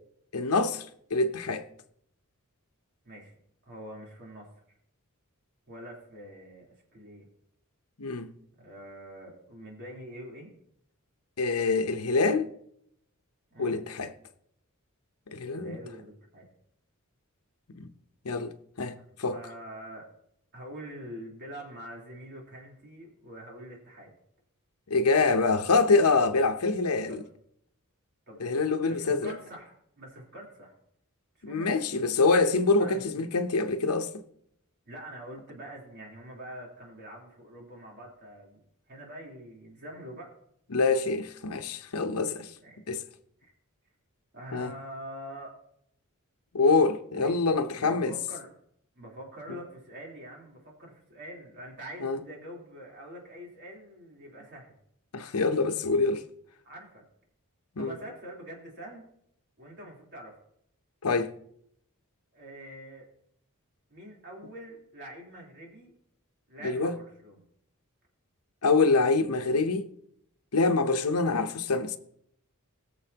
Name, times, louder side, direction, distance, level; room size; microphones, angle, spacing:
voice 1, 0.3-0.8 1.1-1.6 8.0-8.3 11.4-12.5 13.6-14.1 15.3-15.8 17.7-17.9 18.2-19.4 24.9-27.2 28.4-29.3 31.4-34.1 40.7-42.5 42.9-43.0 44.5-44.7 46.5-48.1 52.0-52.2 55.1-56.2 57.8-57.9 61.0-61.3 66.6-66.9 68.6-69.9 70.5-72.0, left 3 dB, 85° left, 0.8 m, -25 dB
voice 2, 3.7-4.5 5.7-6.7 6.9-7.3 8.6-10.5 13.5-13.8 15.5-16.5 19.3-20.1 20.5-24.1 27.1-27.3 28.3-28.5 28.8-30.8 31.4-31.8 32.8-33.3 34.9-38.6 38.9-40.3 42.4-42.8 43.4-43.5 44.3-45.5 47.1-47.4 47.7-48.5 48.9-54.7 56.6-57.0 57.8-59.1 59.6-60.4 62.3-63.1 63.9-65.9 66.5-67.4, right 1 dB, 50° right, 3.6 m, -45 dB
21.0 x 7.1 x 2.9 m
head